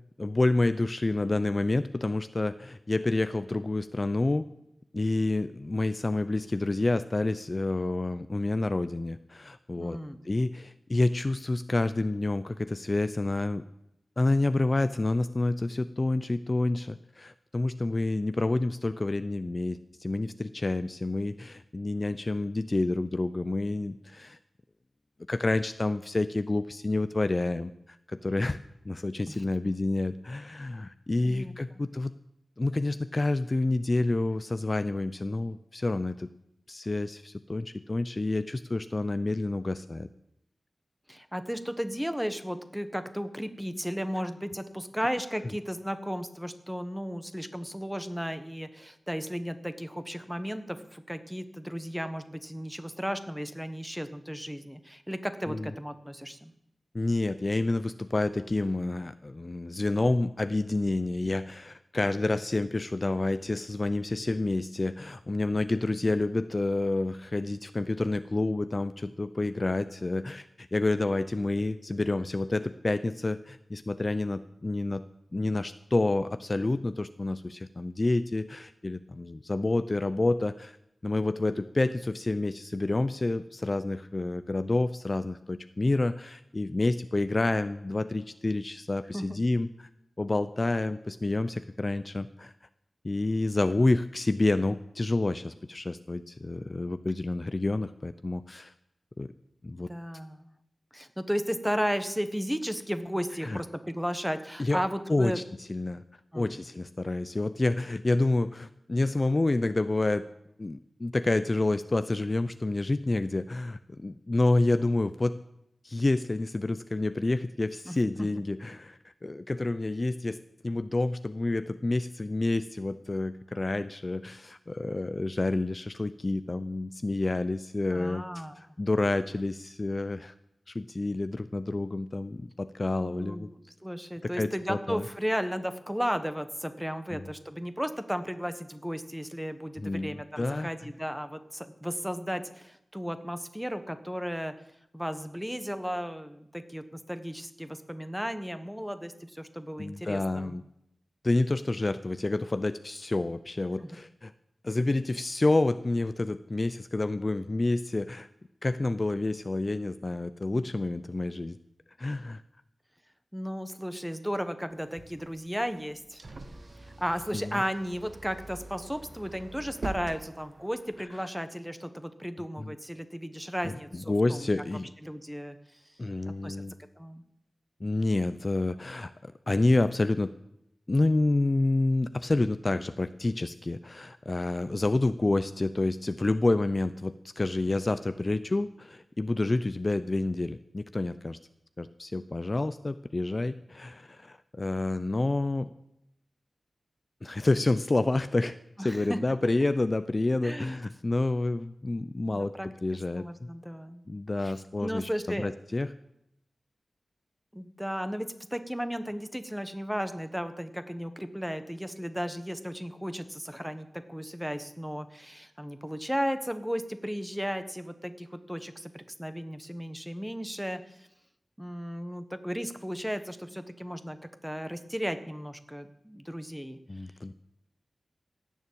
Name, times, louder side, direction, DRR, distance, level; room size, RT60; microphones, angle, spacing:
voice 1, 0.2-4.4 4.9-10.0 10.2-13.6 14.2-24.4 25.3-28.6 28.8-32.1 32.6-36.3 36.7-40.1 45.4-45.6 55.5-55.7 56.9-75.0 75.3-80.8 81.0-89.9 90.2-92.5 93.0-98.7 99.2-99.3 99.6-99.9 103.4-103.6 104.6-104.8 105.1-106.0 106.3-110.2 110.6-115.3 115.8-120.4 120.6-130.3 130.7-133.5 134.2-135.0 137.1-137.3 139.8-140.7 149.8-150.6 151.2-154.3 154.6-158.3 158.6-161.6 162.0-162.4 167.3-167.6 172.6-172.7 173.6-174.9 176.0-176.7 177.8-180.3 180.9-191.4 191.8-195.7 197.2-203.5 204.1-205.9 226.9-227.3, left 2 dB, 40° left, 12 dB, 0.5 m, -29 dB
voice 2, 9.8-10.2 29.3-29.4 31.2-31.5 41.1-56.5 89.1-89.4 99.9-100.5 100.9-105.4 106.3-106.5 117.8-118.0 127.9-128.6 133.0-133.5 133.8-144.5 144.9-150.5 153.8-154.0 163.3-166.2 166.8-174.5 175.0-175.6 176.2-176.6 177.0-177.2 198.8-199.2 200.4-200.8 202.3-202.7 203.1-204.0 204.4-204.5 204.8-205.5 207.5-220.8 221.6-224.2 224.4-226.8, equal, 5° right, 10 dB, 1.3 m, -34 dB
sound 1, 164.7-171.0, right 2 dB, 60° right, 1.6 m, -44 dB
17.0 x 7.2 x 8.6 m, 0.78 s
wide cardioid pair, 80°, 0 cm